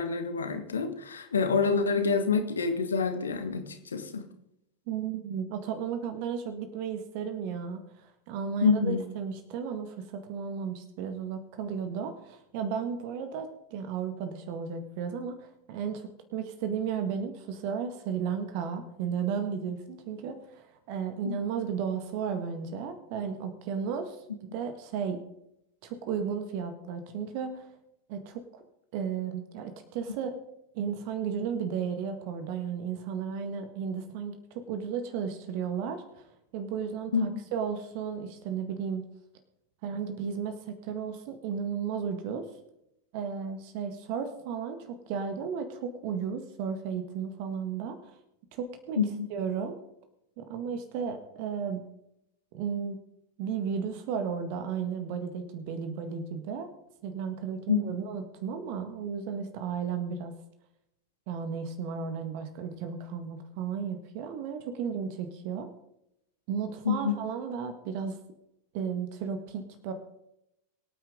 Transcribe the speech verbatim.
yerleri vardı. Eee, oraları gezmek, eee, güzeldi yani açıkçası. Hmm, o toplama kamplarına çok gitmeyi isterim ya. Hı Almanya'da da hı. istemiştim ama fırsatım olmamıştı. Biraz uzak kalıyordu. Ya ben bu arada yani Avrupa dışı olacak biraz ama en çok gitmek istediğim yer benim şu sıralar Sri Lanka. Ya neden diyeceksin? Çünkü e, inanılmaz bir doğası var bence. Yani okyanus bir de şey çok uygun fiyatlar. Çünkü e, çok e, ya açıkçası insan gücünün bir değeri yok orada. Yani insanlar aynı Hindistan gibi çok ucuza çalıştırıyorlar. Ve bu yüzden Hı hı. taksi olsun işte ne bileyim herhangi bir hizmet sektörü olsun inanılmaz ucuz. Ee, şey surf falan çok yaygın ve çok ucuz surf eğitimi falan da. Çok Hı gitmek hı. istiyorum. Ya ama işte e, m, bir virüs var orada aynı Bali'deki Beli Bali gibi. Sri Hı Lanka'dakinin adını hı. unuttum ama o yüzden işte ailem biraz ya ne işin var orada hani başka ülke mi kalmadı falan yapıyor ama benim çok ilgimi çekiyor. Hı Mutfağı hı. falan da biraz e, tropik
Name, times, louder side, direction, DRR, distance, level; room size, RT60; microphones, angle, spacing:
voice 1, 0.0-4.3 8.6-9.0 21.2-21.3 37.1-37.3 49.0-49.3 57.7-57.8 66.8-67.1, left 5 dB, 70° left, 7 dB, 2.0 m, -27 dB
voice 2, 4.9-25.2 25.8-27.7 28.1-28.6 28.9-30.4 30.7-39.1 39.8-42.5 43.1-48.2 48.5-49.0 49.3-49.8 50.4-51.8 52.5-53.0 53.4-56.7 57.0-60.4 61.3-65.7 66.5-68.2 68.7-69.9, right 7 dB, 45° right, 7 dB, 1.8 m, -34 dB
23.5 x 9.3 x 3.9 m, 0.80 s
figure-of-eight pair, 90°, 0 cm